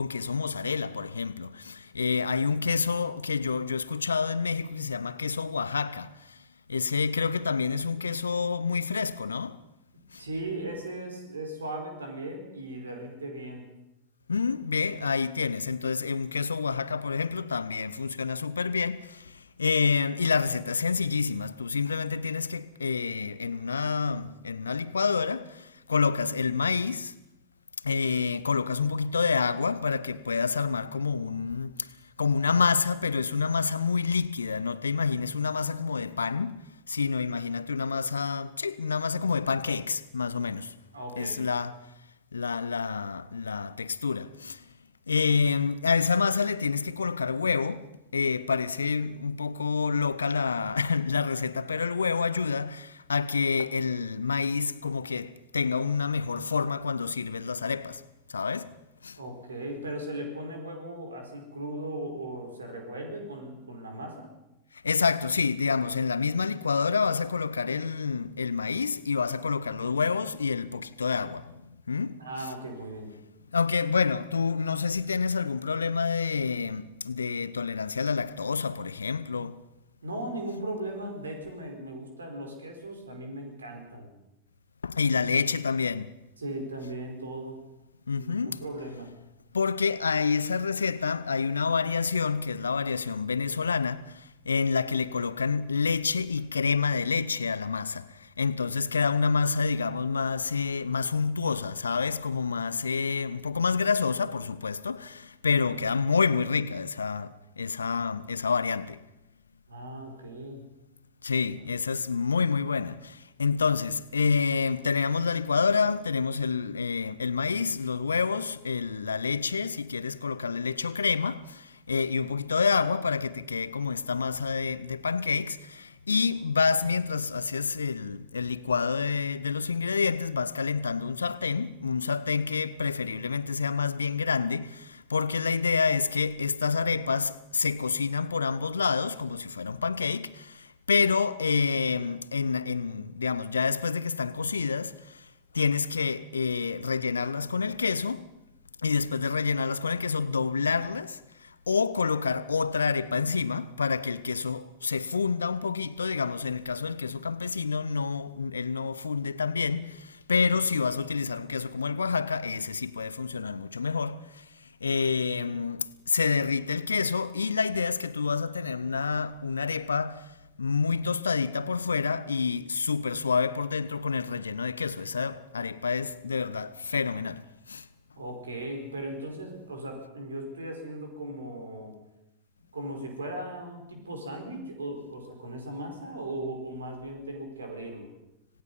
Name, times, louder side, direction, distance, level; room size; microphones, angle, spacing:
voice 1, 0.0-6.1 6.7-9.6 14.3-19.0 19.6-25.5 25.9-27.1 27.8-31.7 32.2-36.6 36.9-40.7 41.2-41.8 42.3-44.6 45.1-47.8 48.1-58.0 58.3-58.7 59.0-59.1 64.8-71.4 71.9-72.5 73.5-79.6 84.8-86.1 88.1-88.6 89.5-94.0 94.5-98.1 98.4-107.3 107.6-109.0 111.2-113.0 113.4-121.4 121.9-134.8 135.1-140.3 140.9-145.0 145.5-148.2 148.8-151.2 151.7-159.9 160.3-164.2 164.8-170.2 170.6-177.4 177.7-177.8, left 5 dB, 75° left, 0.8 m, -28 dB
voice 2, 10.2-13.7 40.9-41.4 59.2-64.3 72.2-73.1 80.0-84.1 86.4-87.6 88.2-89.1 105.4-105.9 109.7-110.6 111.5-111.7 165.0-165.5 178.1-182.0 182.7-188.1, right 1 dB, 75° right, 5.0 m, -38 dB
26.0 x 19.0 x 5.5 m
figure-of-eight pair, 90°, 0 cm